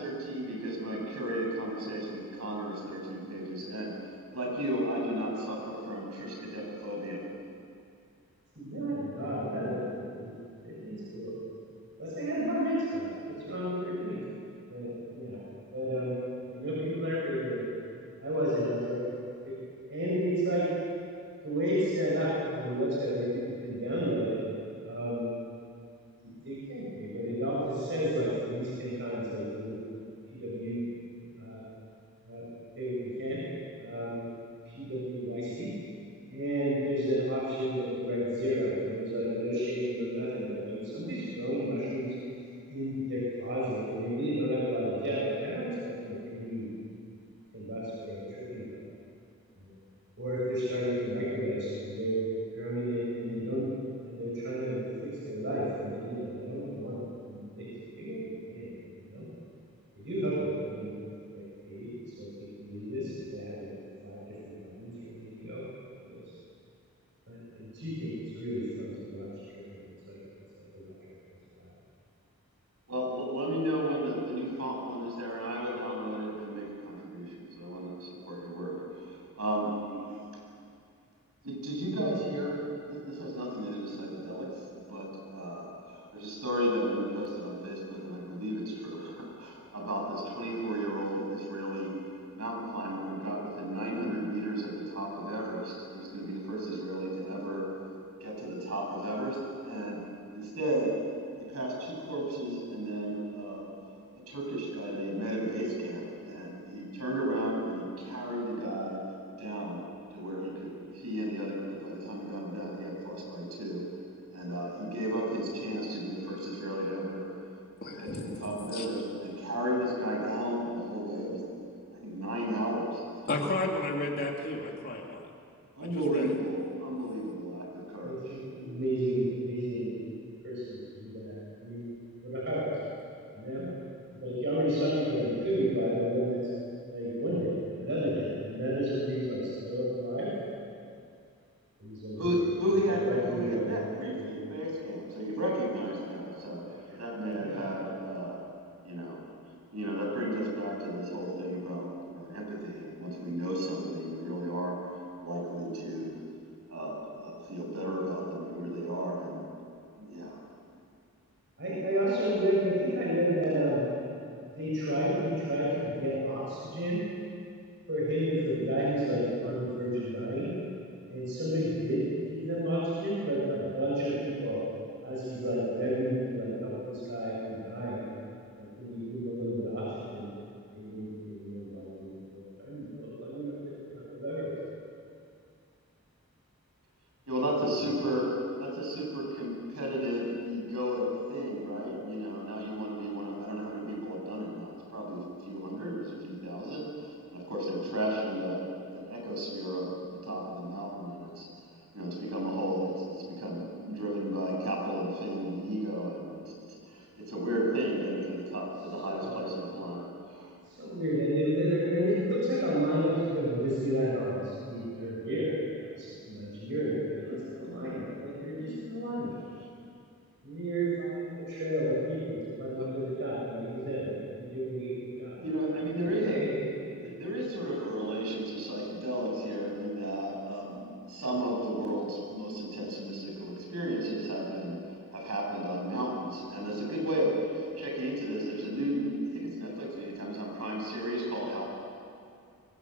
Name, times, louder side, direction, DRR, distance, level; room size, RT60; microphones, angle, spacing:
voice 1, 0.0-3.9 4.3-7.2 72.9-78.8 79.0-79.7 81.4-82.6 82.9-84.5 84.9-91.9 92.4-97.7 98.2-99.4 99.6-100.0 100.3-100.9 101.5-103.6 104.3-109.0 109.4-109.8 110.1-113.8 114.3-117.3 117.8-121.5 121.9-123.1 125.8-128.8 142.2-148.4 148.8-149.2 149.7-156.2 156.7-159.5 160.0-160.4 187.3-188.3 188.6-201.5 201.9-210.5 222.7-222.9 225.4-226.4 227.0-234.8 235.1-241.6, right 1 dB, 80° right, 0 dB, 7.3 m, -34 dB
voice 2, 8.6-10.4 10.6-11.3 12.0-14.2 14.7-15.4 15.7-16.2 16.5-17.7 18.2-19.0 19.4-19.6 19.9-20.7 21.4-24.4 24.8-25.3 26.2-30.0 30.3-30.8 31.4-31.6 32.3-32.4 32.8-33.4 33.8-34.2 34.7-35.7 36.3-42.1 42.7-46.7 47.5-48.8 49.6-49.7 50.2-52.2 52.5-53.7 54.0-57.0 57.3-57.7 58.0-58.7 58.9-59.3 59.9-60.9 61.3-63.7 64.0-65.6 66.0-66.2 67.3-69.3 69.7-70.2 70.6-71.2 79.6-80.0 81.9-82.1 128.0-129.9 130.4-131.4 131.6-131.9 132.2-132.7 133.3-133.7 134.1-136.4 136.9-140.3 141.8-142.3 142.9-144.3 146.9-147.0 147.4-147.7 161.6-163.8 164.6-167.1 167.9-170.6 171.1-174.6 175.0-178.1 178.6-180.3 180.7-184.6 188.0-188.1 207.3-207.5 209.0-209.5 210.8-215.6 216.0-219.4 220.4-224.9 225.2-225.3 226.0-227.1, equal, 55° right, -6 dB, 7.2 m, -32 dB
voice 3, 117.8-118.4 118.7-118.8 123.3-125.3 125.8-126.3, left 2 dB, 45° left, 0 dB, 3.2 m, -33 dB
25.0 x 24.0 x 8.0 m, 2.3 s
head